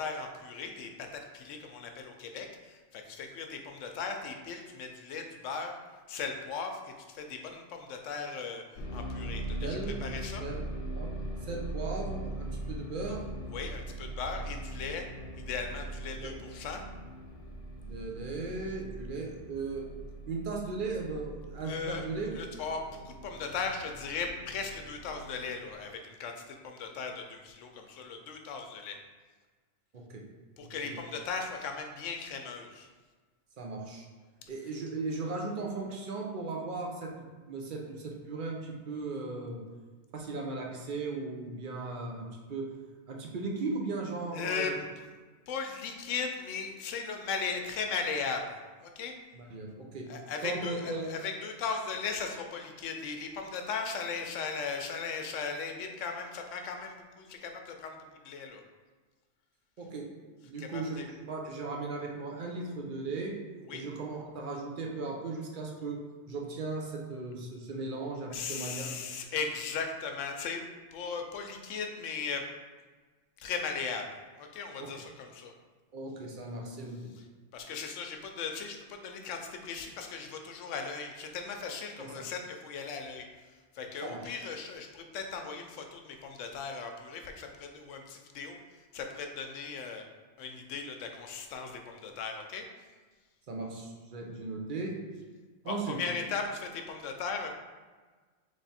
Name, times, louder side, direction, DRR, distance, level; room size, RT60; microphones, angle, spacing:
voice 1, 0.0-5.8 6.1-8.6 8.9-10.4 13.5-15.1 15.5-16.8 21.6-22.1 22.3-29.0 30.6-32.9 34.4-34.5 44.3-45.1 45.5-49.1 50.1-58.6 60.6-61.1 63.7-63.8 68.3-70.6 70.9-72.5 73.4-75.5 77.2-77.3 77.5-83.3 83.7-88.6 88.9-90.0 90.4-92.6 95.7-97.5, left 5 dB, 85° left, 4 dB, 0.9 m, -37 dB
sound 1, 8.7-25.7, right 1 dB, 60° left, 0.9 m, -41 dB
voice 2, 9.6-10.0 10.4-10.6 10.9-11.1 11.4-13.3 16.2-16.3 17.8-19.9 20.3-22.3 29.9-30.2 30.8-31.0 33.6-34.1 34.5-37.1 37.4-39.6 40.1-42.7 43.1-44.8 49.3-50.1 50.4-51.1 59.8-60.1 60.4-63.4 63.7-66.0 66.3-68.9 74.8-75.0 75.9-77.0 82.0-82.1 84.0-84.4 93.5-94.9 95.6-96.0, right 3 dB, 50° right, 0 dB, 0.7 m, -37 dB
3.4 x 3.2 x 4.1 m, 1.4 s
omnidirectional pair, 1.2 m